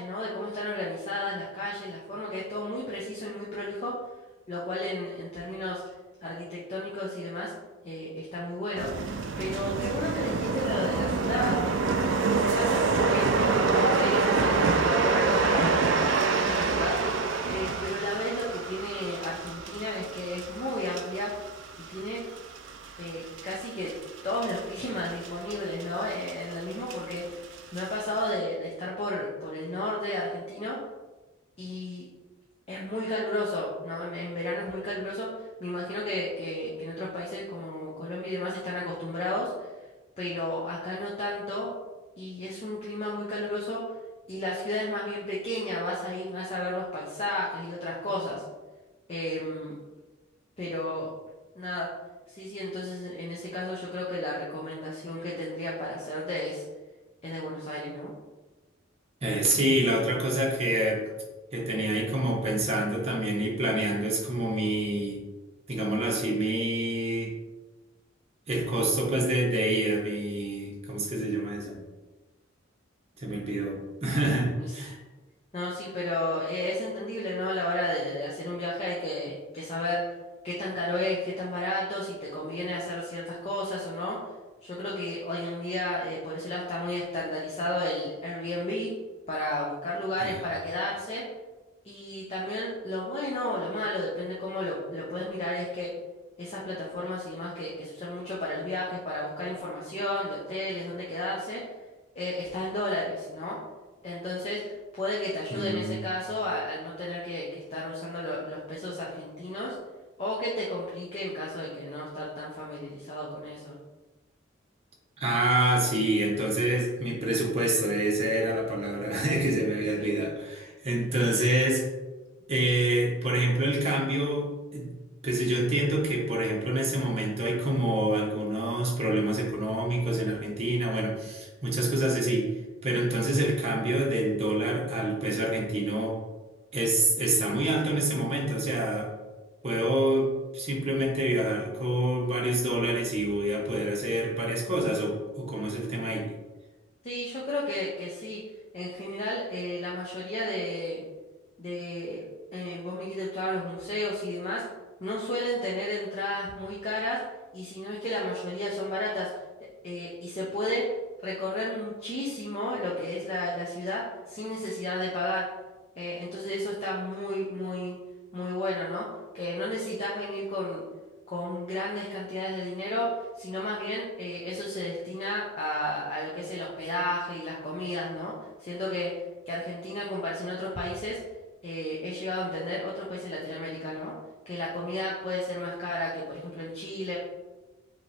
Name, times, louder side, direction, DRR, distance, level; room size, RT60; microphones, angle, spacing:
voice 1, 0.0-4.0 4.5-5.8 6.2-7.5 7.8-9.1 9.4-11.6 12.0-13.4 13.7-17.0 17.5-21.3 21.8-22.2 23.0-23.9 24.2-27.4 27.7-30.8 31.6-32.1 32.7-39.7 40.2-41.7 42.2-43.9 44.3-48.4 49.1-49.7 50.6-51.1 51.5-51.9 52.3-56.6 57.2-58.1 74.6-74.7 75.5-80.0 80.4-84.2 84.6-89.0 89.3-91.2 91.8-95.9 96.4-101.6 102.1-103.6 104.0-109.7 110.2-113.8 120.0-120.1 147.0-148.4 148.7-151.0 151.6-152.2 152.5-154.6 155.0-157.2 157.5-159.3 159.8-160.9 161.2-165.5 166.0-167.9 168.3-169.1 169.3-170.8 171.3-178.3 178.6-179.1 179.5-181.2 181.6-184.1 184.5-187.2, left 1 dB, 30° left, -5 dB, 0.7 m, -33 dB
sound 1, 8.8-24.6 25.1-25.6 25.8-27.1 27.6-27.9, right 4 dB, 70° right, 0.4 m, -27 dB
voice 2, 59.2-61.0 61.5-65.2 65.7-67.3 68.5-71.8 73.2-75.0 90.2-90.4 105.5-106.0 115.2-121.8 122.5-124.9 125.2-132.5 132.8-136.2 136.7-139.1 139.6-146.3, right 1 dB, 35° right, -1 dB, 1.0 m, -27 dB
5.1 x 2.9 x 3.3 m, 1.2 s
head